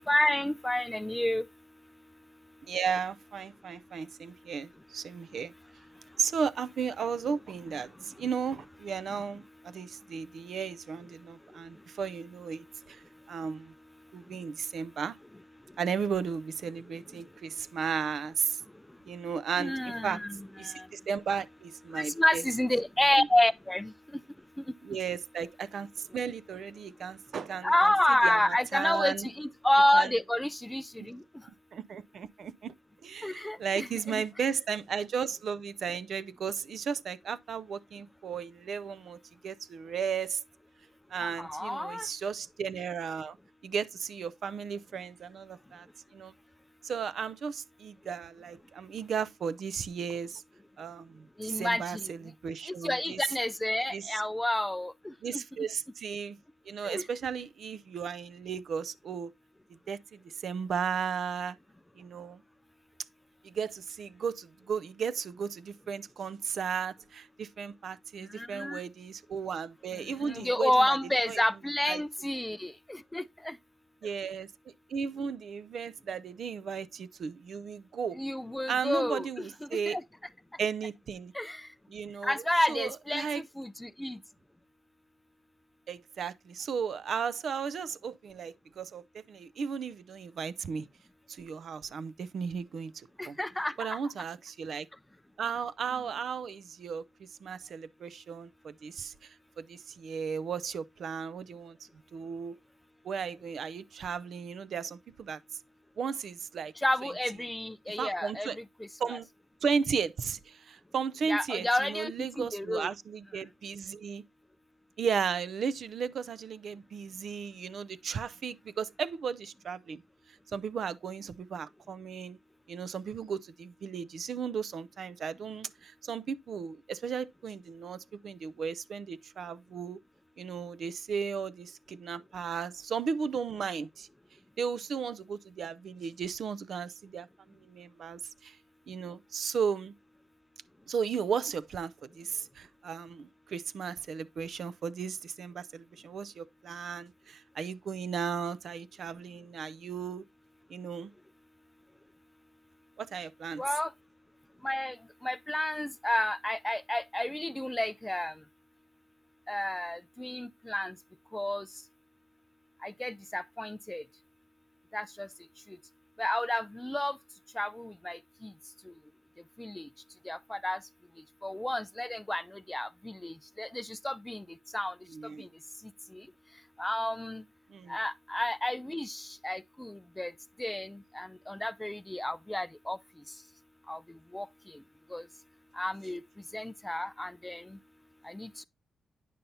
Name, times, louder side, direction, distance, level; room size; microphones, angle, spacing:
voice 1, 0.1-1.5 19.6-20.3 20.6-20.9 21.9-23.9 27.6-31.2 33.2-34.2 41.2-42.1 51.4-52.0 52.8-55.1 56.8-57.0 68.3-68.8 70.2-73.5 78.2-79.3 79.9-80.0 81.3-81.6 82.2-83.3 83.6-84.2 93.2-93.9 106.8-108.5 111.3-112.1 112.4-112.9 153.6-153.9 154.6-155.0 155.2-158.3 159.5-160.9 161.3-161.6 162.8-164.0 164.9-165.3 166.2-167.2 167.6-168.2 169.6-169.9 170.3-170.8 171.4-172.4 172.7-174.4 174.7-174.9 175.4-175.5 176.8-177.4 177.9-180.3 180.6-183.0 183.9-184.0 184.3-184.5 185.1-185.2 185.8-186.2 186.5-187.6 188.3-188.6, left 1 dB, 10° left, 0.4 m, -30 dB
voice 2, 2.7-5.5 6.2-13.7 14.1-15.2 15.8-18.6 19.1-20.2 20.6-22.4 23.2-23.3 24.8-29.3 29.9-30.1 31.0-31.1 31.7-32.7 33.0-40.4 41.1-43.4 43.6-45.9 46.1-46.3 46.8-50.4 50.8-53.3 53.9-54.2 55.2-56.4 56.7-59.3 59.9-61.6 62.0-62.4 63.4-71.0 71.3-71.4 71.9-72.0 74.0-74.5 74.9-78.2 78.7-80.0 80.6-81.3 81.9-83.4 85.9-90.9 91.3-93.4 93.8-94.9 95.4-102.5 103.0-105.4 106.0-106.7 107.0-107.1 108.0-108.6 109.0-109.3 109.6-114.2 115.0-120.0 120.3-122.4 122.7-130.0 130.4-134.1 134.6-137.3 137.6-138.6 138.9-139.9 140.9-150.2 150.7-151.1 153.0-153.6 175.1-175.5 177.7-178.0, right 6 dB, 65° right, 0.4 m, -35 dB
9.1 x 5.4 x 2.7 m
cardioid pair, 100°, 0 cm